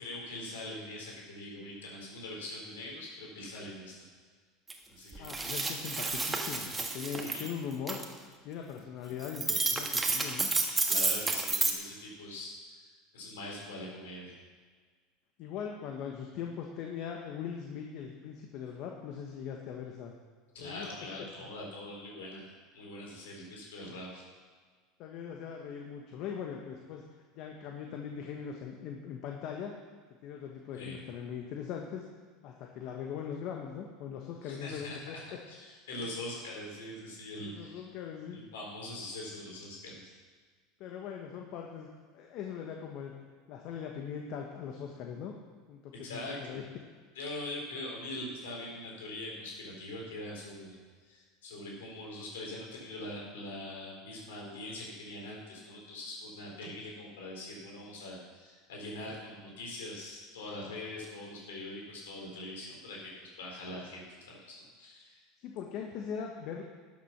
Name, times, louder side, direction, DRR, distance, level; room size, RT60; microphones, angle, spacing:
voice 1, 0.0-4.0 4.9-5.3 7.1-7.5 9.0-9.1 10.9-12.8 13.1-14.3 20.5-22.5 22.7-24.2 30.8-31.0 34.4-37.8 38.3-40.1 45.9-46.6 47.1-50.8 51.0-65.2, left 1 dB, 85° left, -2 dB, 4.0 m, -43 dB
sound 1, 4.7-4.8 5.1-7.5 7.9-8.0 9.2-11.7, right 3 dB, 15° right, 1.5 m, -31 dB
voice 2, 5.2-8.0 8.4-10.5 15.4-20.1 20.6-20.9 25.0-27.0 27.3-29.7 30.2-32.0 32.4-35.2 37.4-38.4 40.8-41.9 42.1-43.1 43.5-45.3 45.7-46.6 65.4-66.6, left 7 dB, 60° left, 1 dB, 1.3 m, -40 dB
12.0 x 7.4 x 5.9 m, 1.6 s
supercardioid pair, 100°, 0 cm